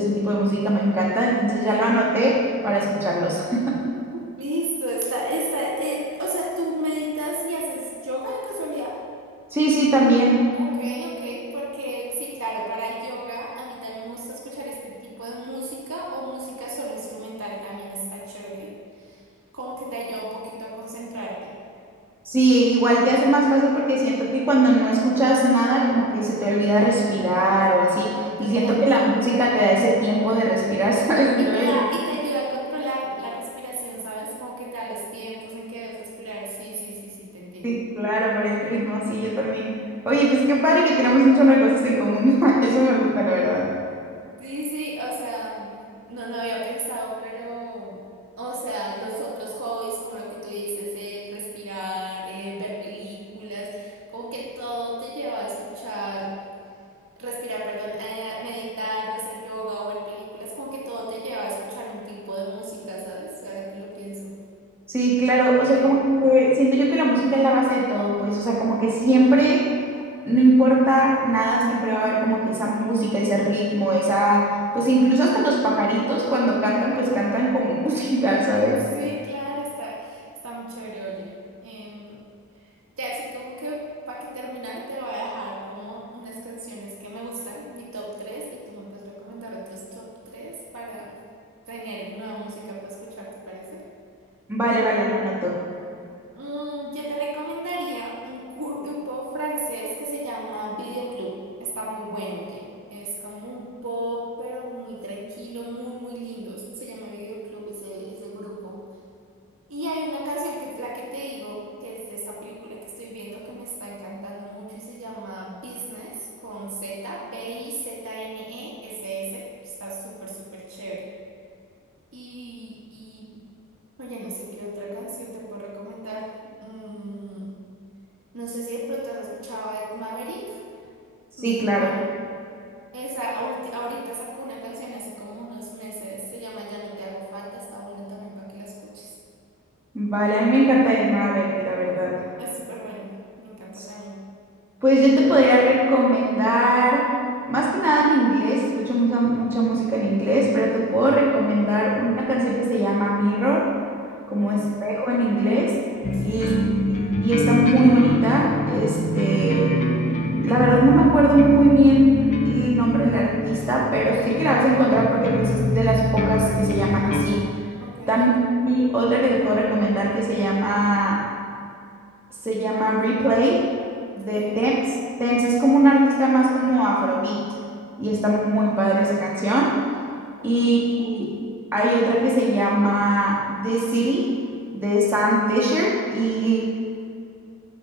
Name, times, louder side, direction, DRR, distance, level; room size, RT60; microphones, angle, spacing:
voice 1, 0.0-3.7 9.5-10.4 22.2-31.7 37.6-43.7 64.9-69.6 70.2-78.8 94.5-95.6 131.4-131.9 139.9-142.2 144.8-147.1 147.5-153.7 154.3-155.7 156.2-156.6 156.9-159.7 160.4-167.5 168.1-168.3 168.6-171.2 172.4-173.6 174.2-174.7 175.2-177.5 178.0-179.7 180.4-181.3 181.7-184.3 184.7-186.6, right 1 dB, 10° right, -5 dB, 1.5 m, -20 dB
voice 2, 4.4-9.0 10.5-18.7 19.1-19.2 19.5-21.5 28.4-28.5 31.4-37.8 44.4-45.8 46.1-48.0 48.4-56.3 57.2-64.4 65.6-65.9 78.5-78.6 78.9-81.3 81.6-82.2 83.0-83.8 84.1-90.0 90.3-91.1 91.7-93.8 96.4-101.3 101.6-108.8 109.7-119.4 119.8-121.0 122.1-123.3 124.0-126.3 126.6-127.5 128.3-130.6 131.4-132.0 132.9-139.1 142.4-143.1 143.4-144.1 154.4-154.7 156.3-156.6 167.8-168.2 174.3-174.6 180.4-180.5 180.9-181.1, right 1 dB, 70° right, -4 dB, 2.0 m, -33 dB
sound 1, 156.0-167.3, left 1 dB, 35° left, 0.6 m, -24 dB
8.0 x 5.9 x 5.7 m, 2.4 s
head